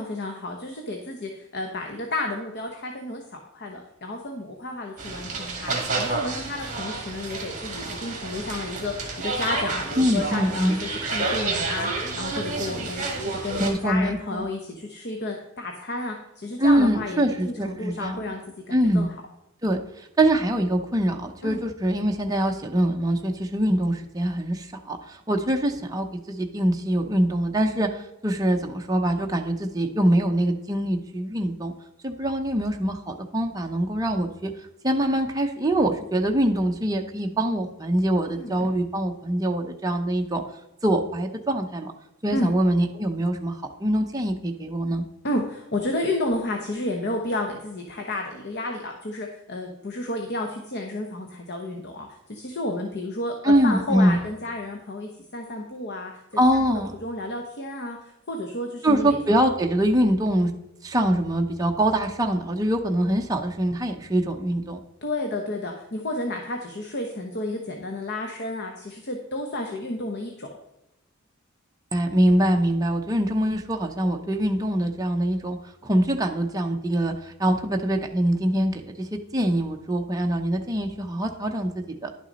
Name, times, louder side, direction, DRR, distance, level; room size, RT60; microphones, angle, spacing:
voice 1, 0.0-18.4 18.7-19.1 21.4-21.6 38.3-38.7 42.3-42.5 45.2-56.1 56.5-59.2 65.0-70.5, left 2 dB, 50° left, 3 dB, 1.0 m, -31 dB
sound 1, 5.0-13.7, right 3 dB, 35° right, 2.0 m, -30 dB
voice 2, 10.0-10.8 13.6-14.5 16.6-18.3 18.7-19.1 19.6-31.7 32.0-34.5 34.8-40.4 40.8-41.9 42.2-45.0 53.4-54.2 56.4-56.9 58.8-60.5 60.8-64.8 71.9-75.6 75.8-82.1, right 1 dB, 15° right, 2 dB, 0.7 m, -24 dB
11.0 x 6.1 x 4.0 m, 0.90 s
head